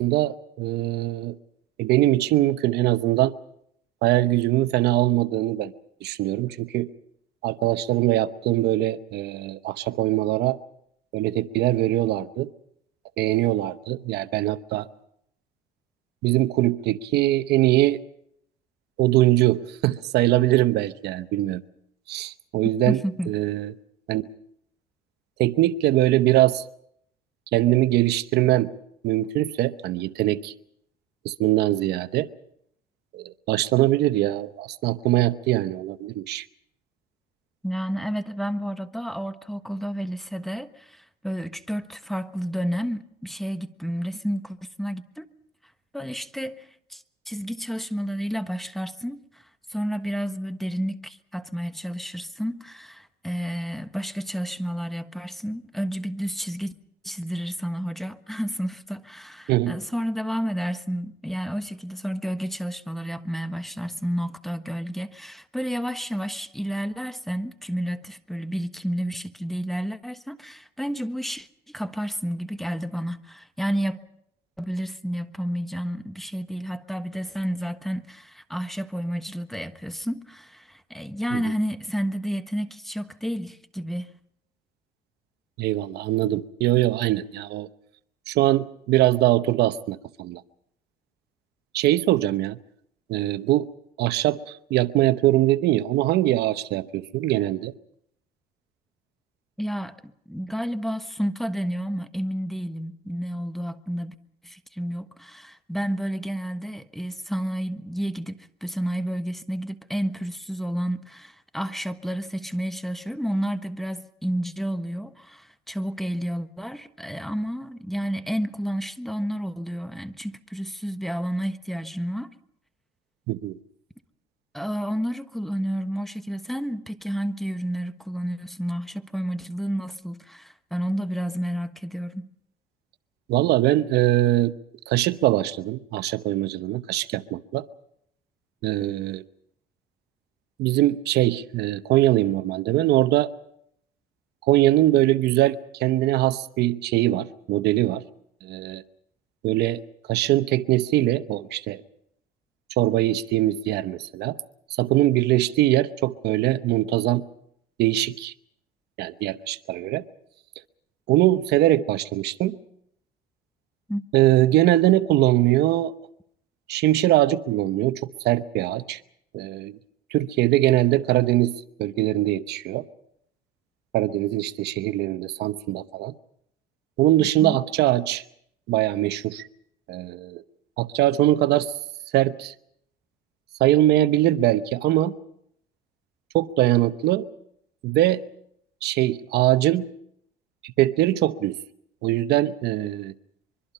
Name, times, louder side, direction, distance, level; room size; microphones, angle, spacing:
voice 1, 0.0-1.3 1.8-3.3 4.0-5.7 6.0-6.9 7.4-10.6 11.1-12.5 13.2-14.9 16.2-18.0 19.0-21.6 22.1-23.0 23.3-23.7 24.1-24.3 25.4-26.6 27.5-28.7 29.0-30.5 31.2-32.3 33.1-36.4 59.5-59.7 81.3-81.4 85.6-87.7 88.3-90.4 91.7-92.6 93.1-93.7 94.0-97.7 123.3-123.6 133.3-134.5 134.9-137.7 138.6-139.2 140.6-143.3 144.5-148.0 148.4-148.8 149.4-149.8 150.1-151.8 152.8-154.4 154.8-157.2 157.8-158.3 159.0-160.0 161.1-162.6 164.1-165.9 166.7-169.0 169.3-169.7 170.1-171.5 171.8-172.9 173.9-176.1 177.0-178.2 178.7-179.5 179.9-180.4 180.8-181.7 182.1-182.5 183.6-185.1 186.3-187.3 187.8-188.2 188.8-189.9 190.6-191.6 192.0-193.1, right 15 dB, 80° right, 0.9 m, -22 dB
voice 2, 22.9-23.4 37.6-45.3 45.9-56.7 57.0-74.0 74.6-84.1 99.6-104.1 104.4-122.3 124.5-132.3 163.9-164.0 177.2-177.6, equal, ahead, 1.3 m, -30 dB
24.5 x 23.5 x 5.6 m
cardioid pair, 110°, 17 cm